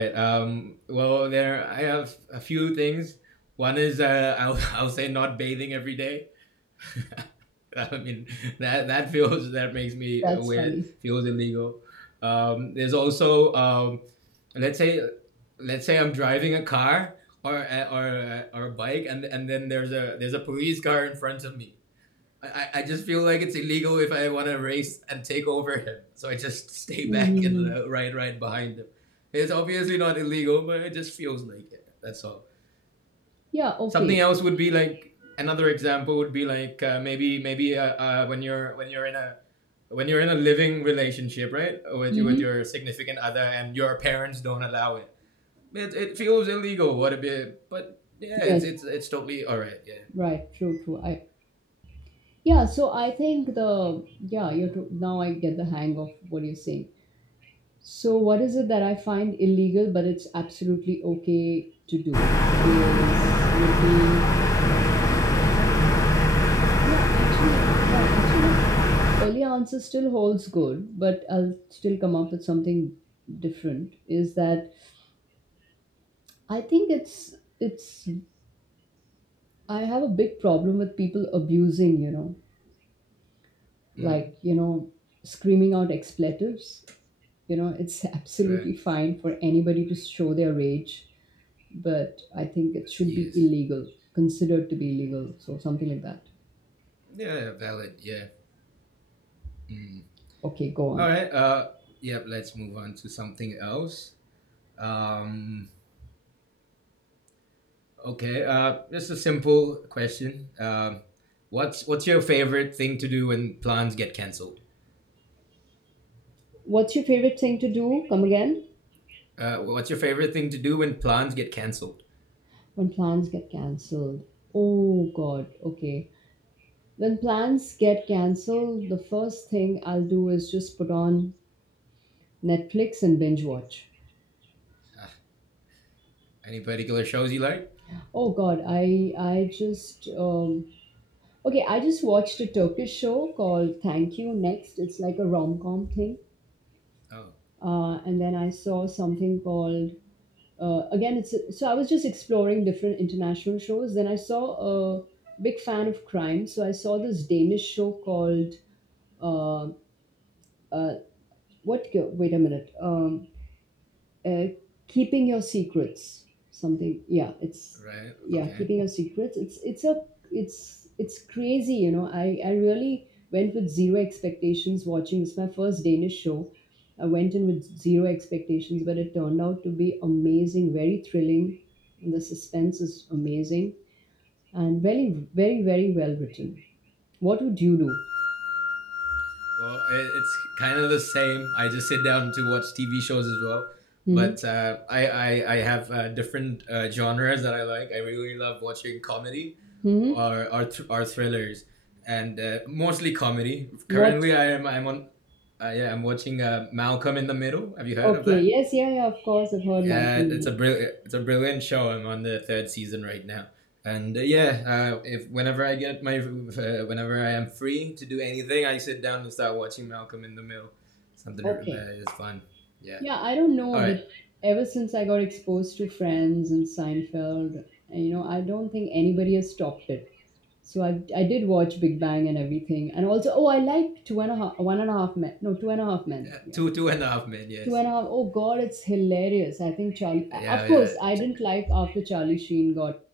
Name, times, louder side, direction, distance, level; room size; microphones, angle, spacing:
voice 1, 0.0-3.1 3.6-6.2 6.8-7.1 7.7-10.8 11.0-14.0 14.5-15.2 15.6-17.1 17.4-21.7 22.4-28.8 29.3-31.6 32.0-32.4 33.9-35.0 35.4-39.3 39.9-45.0 45.7-47.9 48.2-50.0 50.7-50.8 53.8-53.9 64.1-64.3 84.0-84.3 88.4-88.7 93.0-93.3 97.1-98.3 99.7-100.0 101.0-101.7 102.0-104.1 104.8-105.7 108.0-111.0 111.5-114.5 119.4-121.9 135.0-135.1 136.4-137.6 147.1-147.3 154.9-155.0 155.3-155.4 167.8-168.7 189.6-193.6 194.1-199.5 200.1-201.6 202.0-205.0 205.6-208.4 209.3-209.4 209.8-213.4 213.8-220.7 221.2-222.4 222.8-223.0 223.7-224.0 236.2-237.7 240.1-241.0 241.8-241.9, right 2 dB, 50° right, 1.2 m, -26 dB
voice 2, 10.2-10.8 27.0-27.8 33.5-34.2 42.1-42.5 45.8-45.9 48.4-48.7 50.1-51.2 52.5-56.9 57.8-64.2 66.8-68.6 69.2-72.9 73.3-75.0 76.5-77.3 77.6-78.2 79.7-82.3 84.0-84.9 85.2-86.8 87.5-91.0 91.7-93.9 94.1-96.2 100.4-101.1 116.7-118.6 122.8-124.2 124.5-126.0 127.0-131.3 132.4-133.8 137.9-140.9 141.4-146.2 147.6-149.9 150.6-155.0 155.4-158.5 159.2-159.7 160.7-161.0 161.6-163.2 164.2-164.5 164.9-166.2 166.5-167.7 168.2-170.0 170.3-173.0 173.3-176.5 177.0-181.5 182.0-183.7 184.5-186.6 187.2-188.0 194.1-194.4 199.8-200.2 203.9-204.2 208.0-210.5 221.4-222.2 223.0-224.0 224.4-227.6 227.9-230.0 230.7-236.6 237.6-242.9, right 1 dB, 25° right, 0.4 m, -25 dB
sound 1, 62.1-69.2, left 1 dB, 15° left, 1.0 m, -20 dB
sound 2, 187.9-193.7, left 5 dB, 80° left, 1.0 m, -29 dB
7.6 x 5.3 x 3.6 m
head